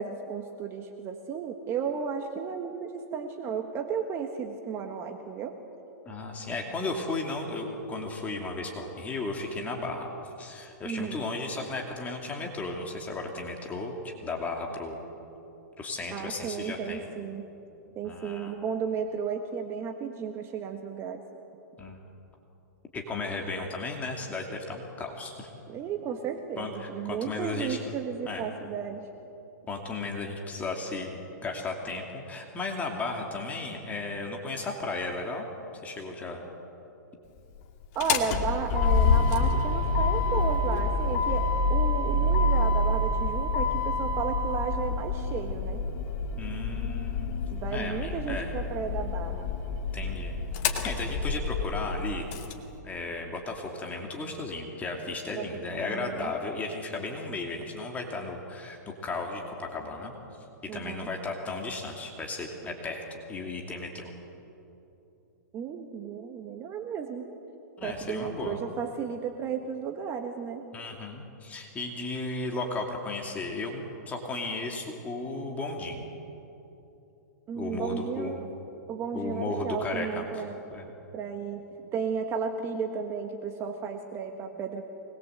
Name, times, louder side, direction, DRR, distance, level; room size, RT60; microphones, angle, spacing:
voice 1, 0.0-5.6 10.8-11.2 16.1-17.5 17.9-21.2 25.7-29.1 37.9-45.8 47.5-49.5 55.3-55.5 55.7-56.3 60.7-61.1 65.5-67.3 67.8-70.6 77.5-78.4 78.9-80.6 81.1-84.8, right 6 dB, 25° right, 5 dB, 1.4 m, -34 dB
voice 2, 6.1-10.1 10.4-15.0 15.8-17.0 18.0-18.5 21.8-22.0 22.9-25.5 26.6-27.9 28.3-28.5 29.7-35.5 35.8-36.5 46.4-47.4 47.7-48.5 49.9-50.4 50.7-52.3 52.8-60.1 60.6-64.1 67.8-68.6 70.7-76.1 77.5-78.4 79.1-80.4 80.7-80.9, left 3 dB, 15° left, 1 dB, 2.6 m, -35 dB
Motor vehicle (road), 37.8-52.5, left 3 dB, 45° left, 2.5 m, -27 dB
25.0 x 21.0 x 8.0 m, 2.9 s
hypercardioid pair, 145°, 10 cm